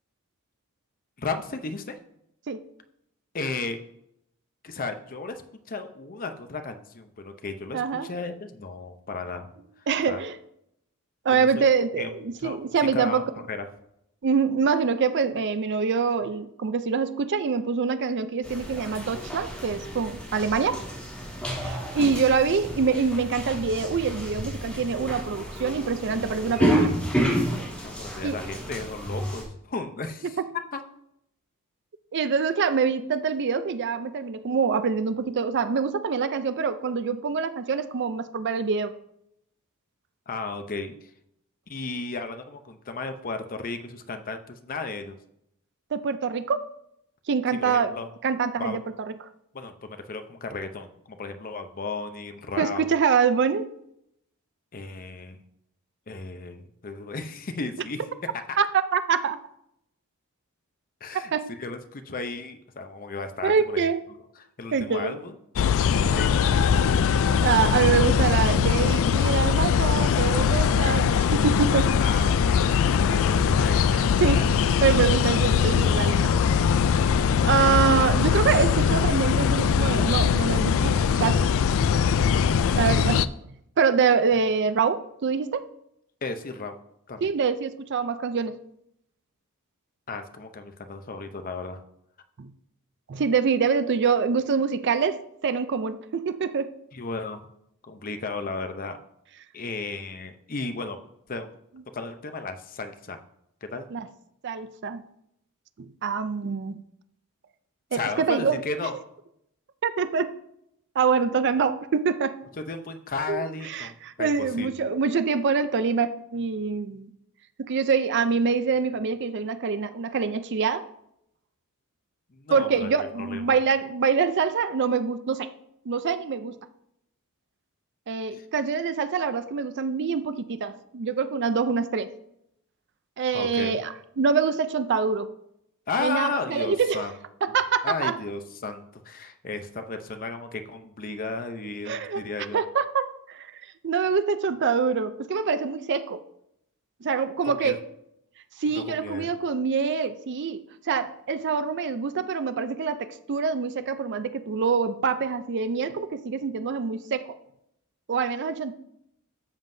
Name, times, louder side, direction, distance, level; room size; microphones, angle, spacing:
voice 1, 1.2-1.9 3.3-3.8 4.6-5.4 5.7-9.5 10.1-10.2 11.3-11.5 11.9-12.1 12.4-12.6 12.9-13.7 27.5-30.4 30.7-30.8 40.3-41.1 41.7-45.2 47.6-48.1 48.6-48.8 49.5-52.9 54.7-55.4 56.1-58.0 58.3-58.4 61.0-63.9 64.4-66.5 72.0-74.5 82.3-82.9 86.2-86.8 87.1-87.3 90.1-91.8 96.9-97.4 97.9-99.0 99.5-101.0 101.3-101.5 101.9-103.2 103.6-103.9 107.9-108.9 112.5-114.7 122.3-123.6 128.3-128.5 133.3-133.8 135.9-137.1 137.8-142.6 147.4-147.8 148.7-149.3, left 3 dB, 40° left, 0.7 m, -34 dB
voice 2, 7.7-8.1 9.9-10.4 11.2-13.2 14.2-20.8 21.6-26.9 28.2-28.4 30.4-30.5 32.1-38.9 45.9-46.7 47.3-48.0 48.2-48.8 52.6-53.7 58.6-58.7 58.9-59.4 61.3-61.5 63.4-64.0 64.7-65.2 67.4-72.0 73.1-73.2 74.2-74.5 74.8-76.2 77.5-81.5 82.7-83.3 83.8-85.6 87.2-88.6 92.4-92.5 93.1-96.7 103.9-104.1 104.4-105.0 105.8-106.8 107.9-108.6 109.8-110.4 111.0-112.4 113.3-117.1 117.6-120.9 122.5-125.5 125.9-126.5 128.1-132.1 133.2-135.3 136.0-137.1 137.4-138.2 141.9-142.2 142.5-146.2 147.0-147.8 148.6-157.3 158.1-158.7, right 5 dB, 50° right, 0.5 m, -25 dB
sound 1, 18.4-29.4, equal, 5° left, 2.9 m, -30 dB
sound 2, 65.6-83.3, left 7 dB, 65° left, 0.3 m, -21 dB
13.0 x 7.4 x 2.7 m
head